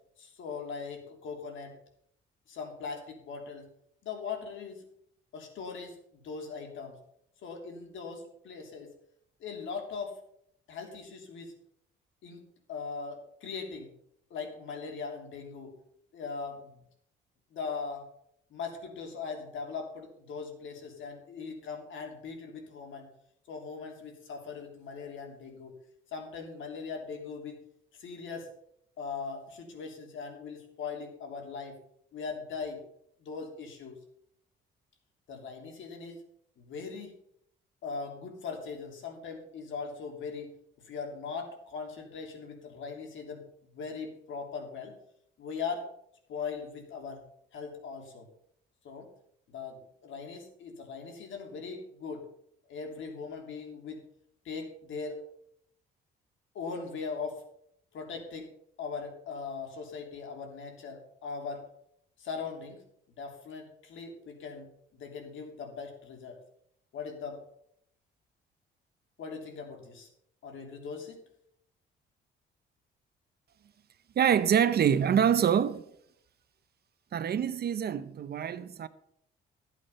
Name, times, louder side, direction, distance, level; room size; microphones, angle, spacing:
voice 1, 0.2-1.8 2.5-3.7 4.0-4.8 5.3-7.0 7.4-8.9 9.4-10.2 10.7-11.5 12.2-12.4 12.7-13.9 14.3-15.8 16.1-16.8 17.5-18.1 18.5-23.1 23.5-25.7 26.1-27.6 28.0-28.5 29.0-31.8 32.1-32.8 33.2-34.0 35.3-36.2 36.6-37.1 37.8-44.9 45.4-45.9 46.3-47.2 47.5-48.3 48.8-49.1 49.5-52.2 52.7-54.0 54.4-55.2 56.5-57.4 57.9-58.5 58.8-61.7 62.2-62.8 63.2-66.4 66.9-67.4 69.2-70.1 70.4-71.2, left 5 dB, 75° left, 3.2 m, -40 dB
voice 2, 74.2-75.8 77.1-78.9, right 8 dB, 55° right, 0.8 m, -25 dB
14.0 x 8.3 x 5.4 m
cardioid pair, 90°, 20 cm